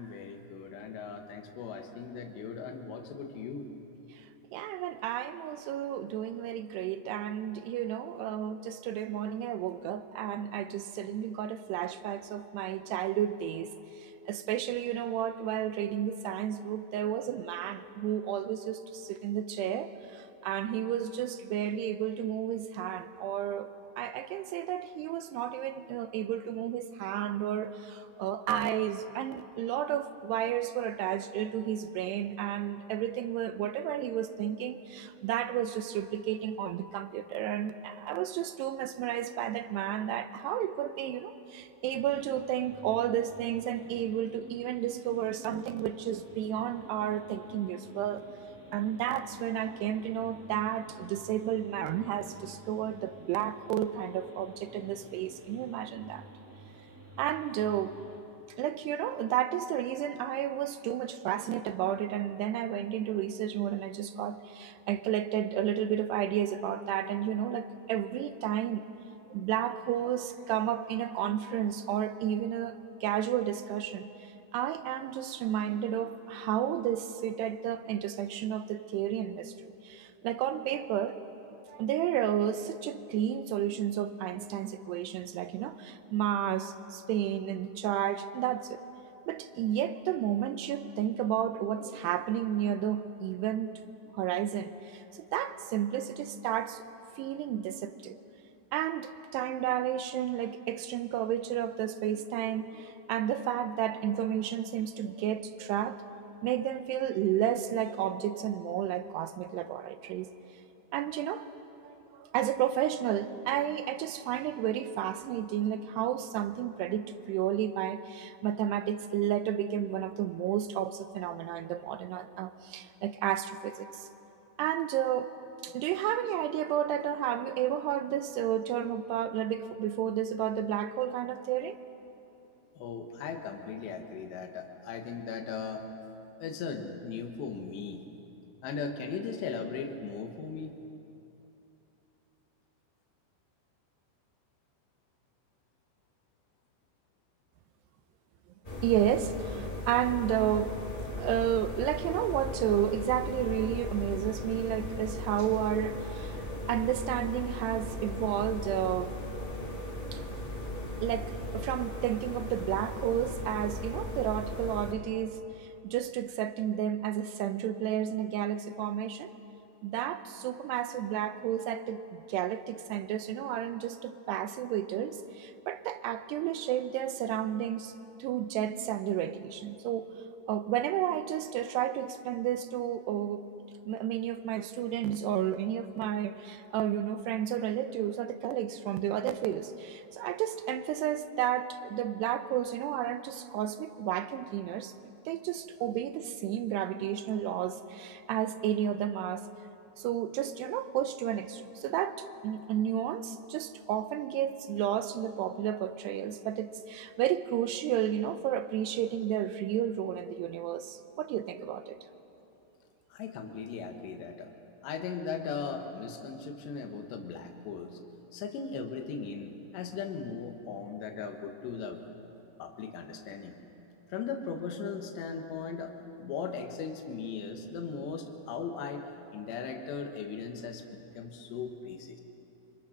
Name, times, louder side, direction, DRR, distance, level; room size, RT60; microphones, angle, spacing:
voice 1, 0.0-3.7 132.8-135.9 136.4-138.0 138.6-140.7 213.1-214.5 214.8-218.0 218.3-222.0 222.6-223.6 224.1-225.9 226.2-229.0 229.3-232.2, left 5 dB, 70° left, 4 dB, 3.4 m, -38 dB
voice 2, 4.5-13.7 14.0-23.7 24.0-48.2 48.7-56.3 57.2-58.0 58.6-68.8 69.3-74.1 74.5-88.8 89.3-93.7 94.1-96.8 97.2-98.2 98.7-106.0 106.4-110.3 110.9-111.5 111.8-124.1 124.6-125.3 125.6-131.8 148.8-150.8 151.2-156.4 156.7-159.2 160.1-160.2 161.0-169.3 169.8-177.9 178.2-180.1 180.5-183.5 183.9-194.9 195.3-199.5 200.0-212.0, right 11 dB, 80° right, 11 dB, 2.6 m, -32 dB
sound 1, 41.8-58.2, right 1 dB, 5° right, 1.0 m, -52 dB
sound 2, 148.6-164.9, left 1 dB, 20° left, 1.5 m, -37 dB
27.0 x 25.0 x 6.5 m, 2.9 s
omnidirectional pair, 5.3 m